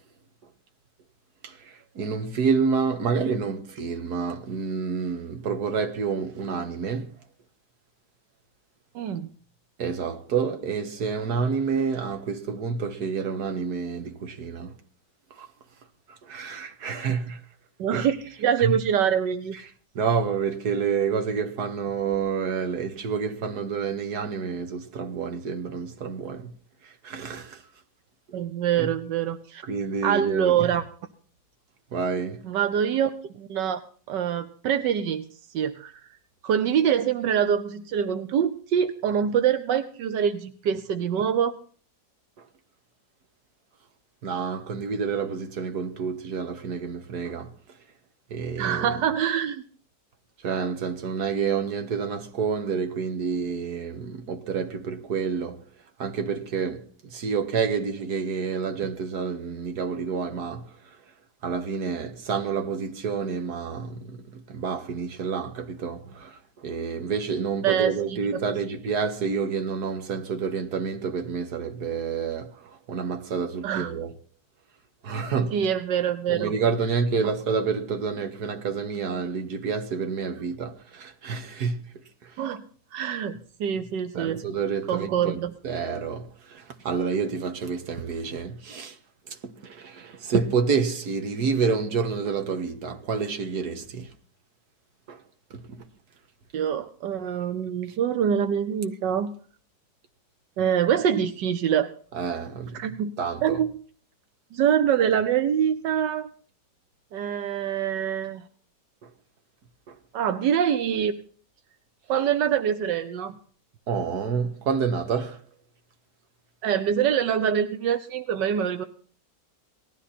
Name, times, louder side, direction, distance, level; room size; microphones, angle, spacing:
voice 1, 2.0-7.1 9.8-14.7 15.4-15.5 16.3-17.4 17.9-18.1 18.6-18.7 20.0-26.5 27.0-27.6 28.8-28.9 29.7-30.5 31.9-32.4 44.2-47.5 48.3-49.0 50.4-55.6 56.0-56.8 57.1-60.7 61.4-66.3 66.6-72.5 72.9-74.1 75.0-75.6 76.3-81.8 84.1-85.4 85.6-88.9 89.6-94.1 95.1-95.2 102.1-102.8 103.2-103.6 109.9-110.0 113.9-115.4, right 5 dB, 65° right, 2.0 m, -28 dB
voice 2, 8.9-9.3 17.8-19.6 28.3-29.6 30.0-30.8 32.4-33.1 33.4-33.8 34.1-35.2 35.5-35.9 36.4-41.5 48.6-49.6 67.6-68.4 73.6-74.0 75.5-76.5 82.4-82.6 82.9-84.4 84.9-85.5 96.5-99.3 100.6-101.9 102.7-103.1 103.4-103.8 104.5-106.3 107.1-108.4 110.1-111.2 112.1-113.4 116.6-118.8, right 8 dB, 85° right, 1.5 m, -25 dB
19.0 x 13.0 x 4.3 m
omnidirectional pair, 1.8 m